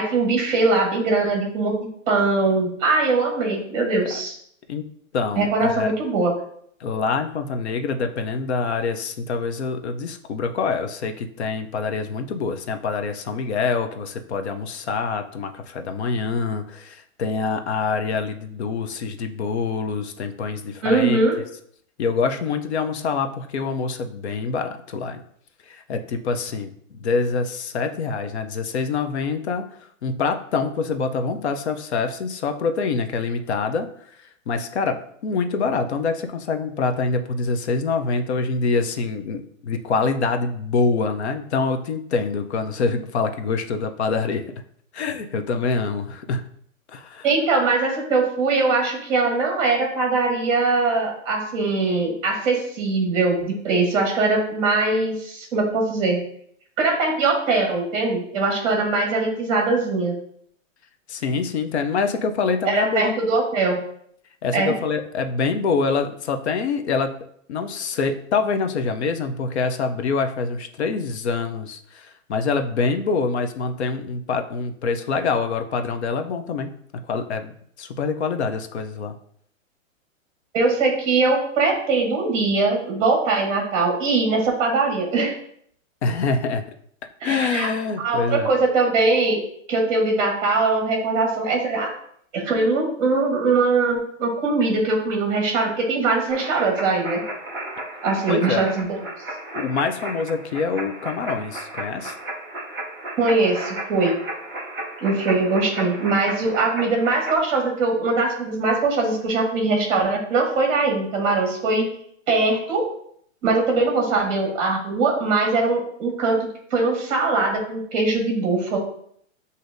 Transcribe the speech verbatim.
um buffet lá, bem grande, ali, com um monte de pão. Ai, eu amei, meu Deus. Então, Recordação é, muito boa. lá em Ponta Negra, dependendo da área, assim, talvez eu, eu descubra qual é. Eu sei que tem padarias muito boas. Tem a padaria São Miguel, que você pode almoçar, tomar café da manhã. Tem a, a área ali de doces, de bolos, tem pães Uhum. diferentes. E eu gosto muito de almoçar lá porque o almoço é bem barato lá. É tipo assim, dezessete reais, né? dezesseis e noventa, um pratão que você bota à vontade, self-service, só a proteína, que é limitada. Mas, cara, muito barato. Onde é que você consegue um prato ainda por dezesseis e noventa hoje em dia, assim, de qualidade boa, né? Então eu te entendo quando você fala que gostou da padaria. Eu também amo. Então, mas essa que eu fui, eu acho que ela não era padaria, assim, acessível de preço. Eu acho que ela era mais, como é que eu posso dizer? Porque era perto de hotel, entende? Eu acho que ela era mais elitizadazinha. Sim, sim, entendo. Mas essa que eu falei também é Era perto boa. do hotel. Essa que eu É. falei é bem boa. Ela só tem. Ela não sei. Talvez não seja a mesma, porque essa abriu acho que faz uns três anos. Mas ela é bem boa, mas mantém um, um pa- um preço legal. Agora o padrão dela é bom também. A quali- é super de qualidade as coisas lá. Eu sei que eu pretendo um dia voltar em Natal e ir nessa padaria. A Pois outra é. coisa também que eu tenho de Natal é uma recordação. Essa ah, foi um- um- uma, uma comida que eu comi num restaurante, porque tem vários restaurantes aí, né? Assim, Pois é. restaurantes bons. O mais famoso aqui é o Camarões, conhece? Conheço, fui. Eu fui, eu gostei. Mas o- a comida mais gostosa que eu, uma das comidas mais gostosas que eu já comi em restaurante não foi daí, em Camarões, foi perto, mas eu também não vou saber a rua, mas era um, um canto que foi uma salada com queijo de búfalo.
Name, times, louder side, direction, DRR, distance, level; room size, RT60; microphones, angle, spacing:
voice 1, 0.0-1.7 2.1-4.3 5.4-6.3 20.8-21.4 47.2-56.2 56.8-60.1 62.7-63.8 64.5-64.7 80.5-85.3 87.2-87.7 88.0-89.4 89.7-91.9 92.3-97.2 98.0-99.0 103.2-104.1 105.0-111.9 112.3-112.8 113.4-118.8, right 3 dB, 25° right, 1 dB, 1.3 m, -21 dB
voice 2, 5.1-5.9 6.8-21.2 22.0-25.2 25.7-26.7 27.0-29.6 30.0-44.4 44.9-46.5 46.9-47.3 61.1-63.2 64.4-67.1 67.5-76.7 77.1-77.5 77.8-79.1 86.0-86.6 87.2-88.5 98.3-98.6 99.5-102.2, left 4 dB, 55° left, 7 dB, 0.5 m, -25 dB
sound 1, 96.3-107.4, right 1 dB, 5° left, 0.4 m, -34 dB
7.8 x 2.7 x 2.5 m, 0.66 s
hypercardioid pair, 175°, 40 cm